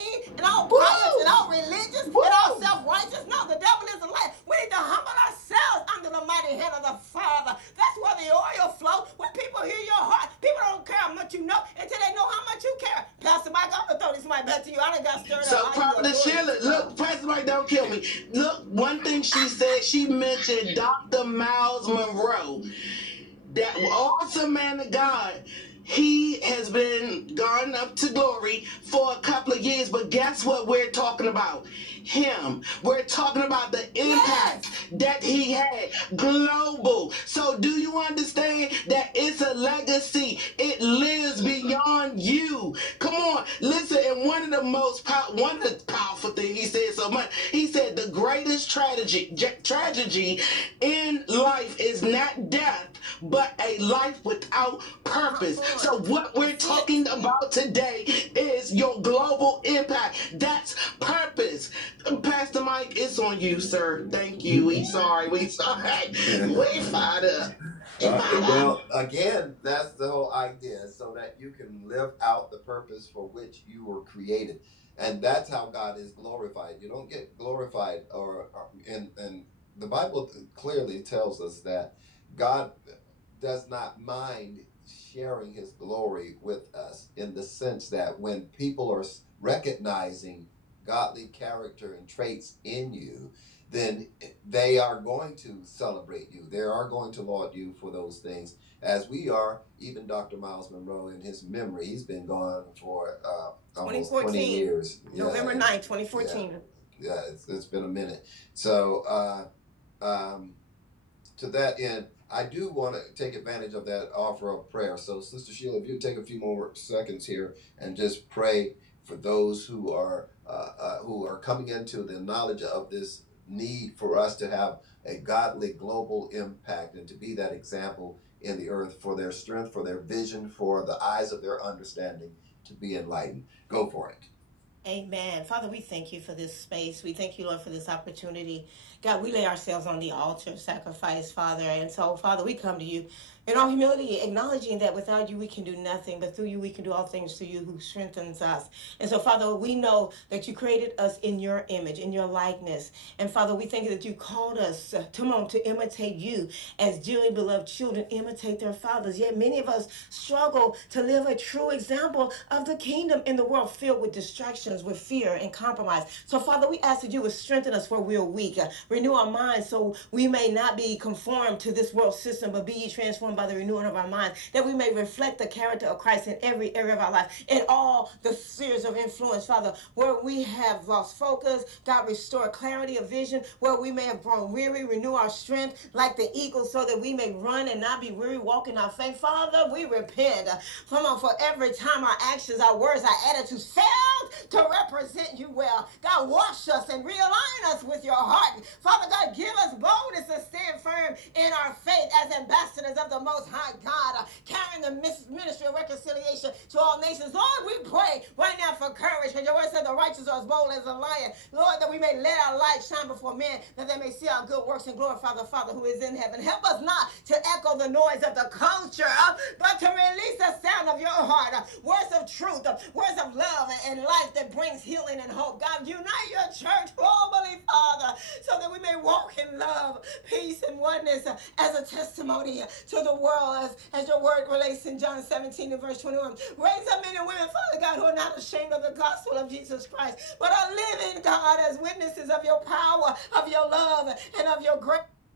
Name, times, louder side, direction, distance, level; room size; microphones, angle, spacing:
voice 1, 0.0-16.9 19.3-19.8 34.0-34.6 55.3-55.9 56.6-56.8 67.8-67.9 103.8-104.7 105.1-106.6 134.8-245.0, right 5 dB, 60° right, 0.4 m, -26 dB
voice 2, 0.7-1.4 2.0-2.7 15.2-67.5 68.0-68.7, left 1 dB, 25° left, 0.5 m, -25 dB
voice 3, 64.4-64.8 66.3-66.6 67.1-67.2 67.6-72.4 72.7-74.5 75.0-79.4 79.8-81.8 82.3-82.9 83.4-84.6 84.9-90.4 90.8-93.3 93.7-98.5 98.8-103.5 103.7-105.6 106.2-106.4 107.0-109.4 110.0-110.5 111.4-112.0 112.3-117.5 117.8-118.7 119.1-123.2 123.4-124.7 125.0-128.1 128.4-132.3 132.7-133.4 133.7-134.1, left 2 dB, 60° left, 1.0 m, -31 dB
2.7 x 2.2 x 2.6 m
head